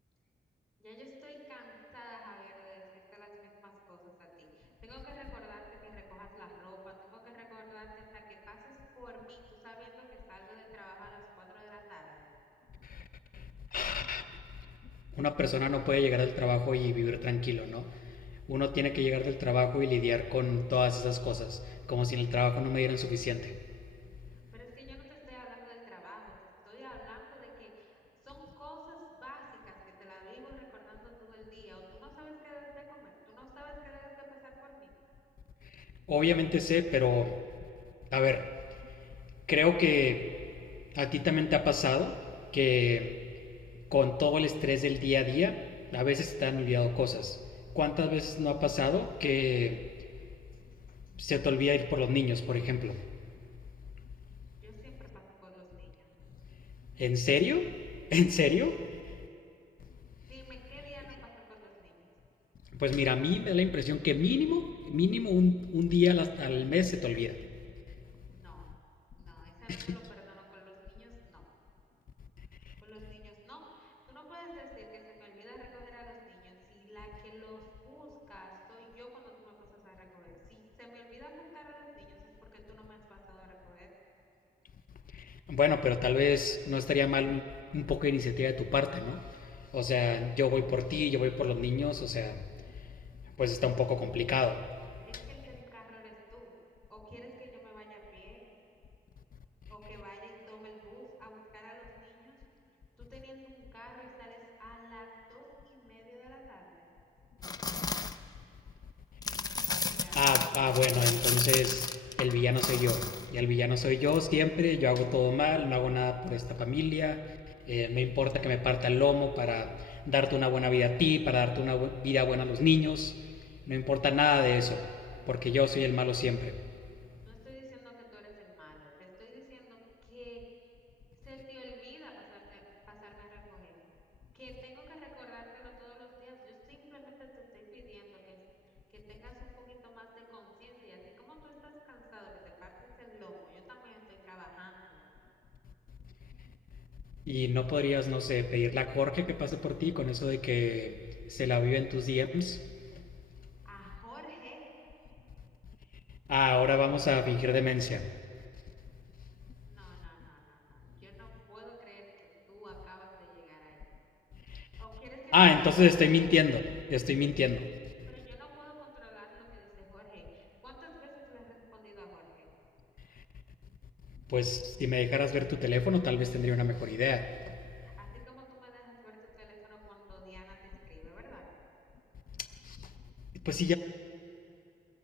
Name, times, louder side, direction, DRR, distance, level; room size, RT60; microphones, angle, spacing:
voice 1, 0.8-2.8 3.1-12.3 24.2-26.3 26.6-34.9 54.5-56.1 60.2-62.1 68.3-68.7 69.1-71.4 72.8-83.9 93.7-93.8 95.0-96.5 96.9-98.5 99.7-102.4 103.0-106.9 109.8-110.9 127.2-130.8 131.1-133.8 134.3-138.4 138.6-142.3 142.6-145.0 153.6-154.7 159.6-162.1 162.5-163.8 164.8-165.7 168.1-172.5 177.7-181.5, equal, 5° left, 0 dB, 4.2 m, -52 dB
voice 2, 13.3-14.2 15.1-23.6 35.7-37.4 38.1-38.5 39.5-40.3 40.9-42.2 42.5-43.2 43.9-45.6 45.9-47.4 47.7-49.8 51.2-53.0 57.0-57.7 58.1-59.0 62.7-67.4 69.8-69.9 72.7-72.8 85.1-87.5 87.7-92.4 92.8-92.9 93.4-94.6 109.3-109.4 110.1-117.4 117.7-123.3 123.7-124.9 125.3-126.6 147.3-151.0 151.3-152.6 156.3-158.1 164.5-164.7 165.3-167.7 174.3-177.5 182.4-182.9 183.4-183.8, left 7 dB, 55° left, 9 dB, 0.7 m, -28 dB
sound 1, 107.4-108.2 109.2-113.4 114.1-114.2, left 4 dB, 25° left, 0.5 m, -32 dB
22.5 x 18.5 x 9.0 m, 2.6 s
wide cardioid pair, 175°, 17 cm